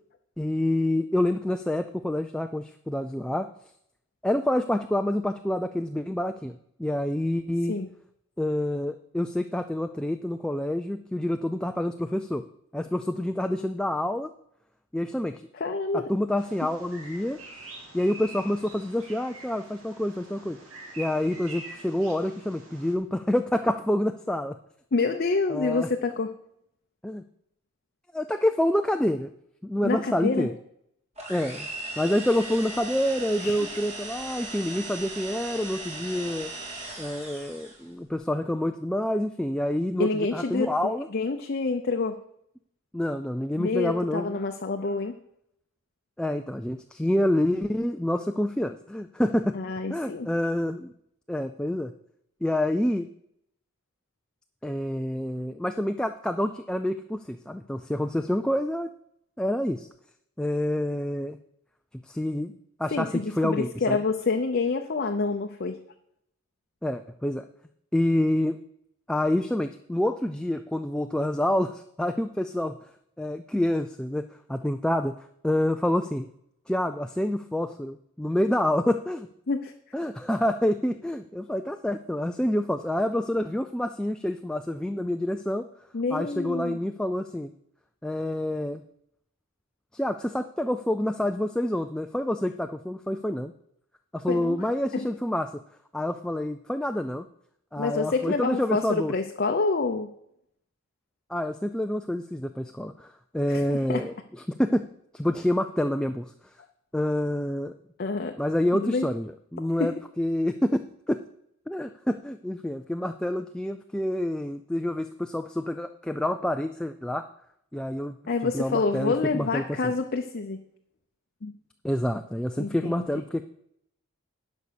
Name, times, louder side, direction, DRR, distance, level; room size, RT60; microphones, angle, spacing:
voice 1, 0.4-3.5 4.2-7.8 8.4-12.4 12.7-14.3 14.9-15.4 15.9-17.4 17.9-20.6 21.0-24.6 25.5-25.9 27.0-27.2 28.1-29.3 29.6-30.6 31.3-31.7 32.0-36.5 37.0-41.1 42.9-44.4 46.2-49.6 49.9-50.9 51.3-51.9 52.4-53.1 54.6-58.9 59.4-59.9 60.4-61.4 62.0-62.5 62.8-64.0 66.8-67.5 67.9-68.6 69.1-72.8 73.2-76.3 76.7-79.3 79.9-85.7 86.1-87.5 88.0-88.8 89.9-93.5 94.1-95.5 95.9-97.2 97.7-99.1 101.3-104.1 104.5-104.8 105.1-106.3 106.9-107.7 108.4-111.2 111.7-117.3 117.7-118.2 118.5-119.9 121.8-123.4, left 1 dB, 5° left, 7 dB, 0.3 m, -27 dB
voice 2, 15.5-16.1 24.9-26.3 29.8-30.5 33.4-33.6 40.0-42.2 43.6-45.1 49.5-50.3 62.9-65.8 79.5-79.7 85.9-86.8 94.3-94.6 94.9-95.1 97.8-100.1 103.5-104.1 108.0-108.4 108.7-109.1 109.8-109.9 118.3-120.6 121.4-121.5 122.6-123.0, left 3 dB, 45° left, 5 dB, 0.6 m, -27 dB
Bird vocalization bird call bird song, 16.4-22.9, right 2 dB, 80° right, 2.7 m, -45 dB
sound 1, 31.2-37.9, right 2 dB, 30° right, 2.5 m, -38 dB
11.0 x 5.3 x 6.8 m, 0.73 s
head